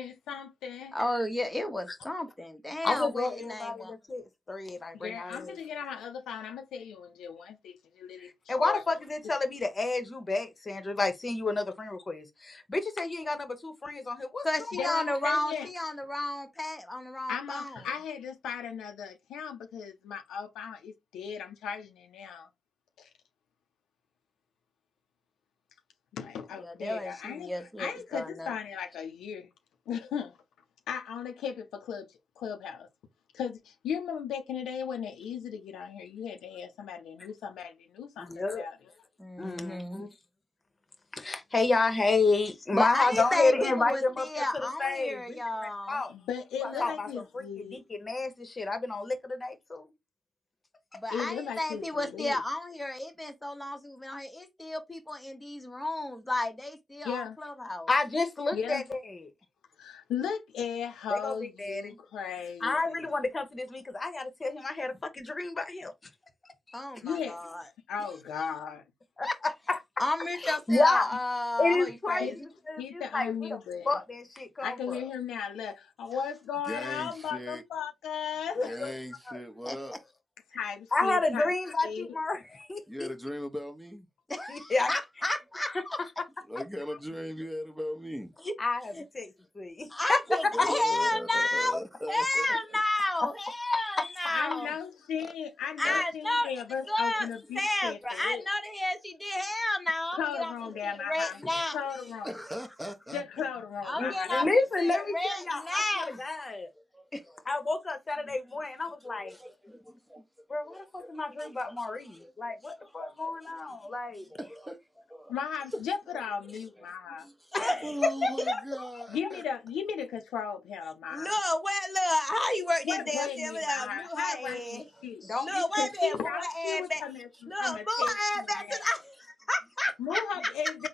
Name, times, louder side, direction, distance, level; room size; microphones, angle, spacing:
voice 1, 0.0-0.9 4.9-8.8 14.7-15.7 17.3-22.5 23.0-23.1 26.1-29.5 29.9-30.4 30.9-32.9 33.3-38.3 38.5-38.8 46.1-47.8 51.1-52.4 57.0-57.4 58.5-58.8 59.8-63.1 67.0-67.4 67.9-68.8 72.2-72.4 72.8-73.9 74.6-78.9 80.5-81.5 81.8-82.1 94.2-98.4 100.1-101.4 101.7-102.3 103.1-104.5 104.8-104.9 115.3-117.3 119.1-121.3 122.8-125.2 125.7-128.1 128.7-128.8 130.0-130.9, left 7 dB, 85° left, 0.5 m, -36 dB
voice 2, 0.9-3.9 14.4-17.8 26.6-28.5 39.2-40.0 42.7-46.0 46.7-46.9 50.9-57.9 66.7-67.6 69.2-69.3 70.0-72.3 79.6-79.8 84.3-86.0 88.4-88.5 88.9-89.0 89.9-91.8 92.1-94.7 95.8-96.5 96.9-97.3 97.5-100.5 100.8-101.8 103.8-106.2 107.1-107.2 117.5-117.9 121.1-124.8 125.4-127.0 127.5-130.5, left 1 dB, 15° left, 1.1 m, -32 dB
voice 3, 2.8-5.5 8.2-15.1 38.2-38.6 39.4-40.1 41.1-46.1 46.6-49.9 57.9-59.3 61.1-62.0 62.6-65.9 66.7-66.8 69.2-70.0 70.3-71.1 71.6-73.6 73.8-75.0 78.5-78.9 79.3-79.4 80.5-83.1 84.5-84.9 85.7-85.8 88.6-90.7 93.7-94.4 104.0-105.1 105.5-106.7 107.4-109.4 110.5-114.2 117.5-118.6 125.2-125.6, left 3 dB, 40° left, 1.1 m, -30 dB
voice 4, 76.6-77.6 78.6-80.0 82.9-84.1 86.5-88.3 90.5-92.8 95.2-95.3 95.8-96.0 96.8-97.3 100.6-103.2 106.7-107.4 108.2-108.4 109.0-112.3 112.6-115.4 115.7-117.5 117.8-119.4 122.6-122.7 123.0-123.2 124.5-125.1 126.9-127.4, equal, 5° right, 1.0 m, -41 dB
3.7 x 2.2 x 4.1 m
supercardioid pair, 45°, 0 cm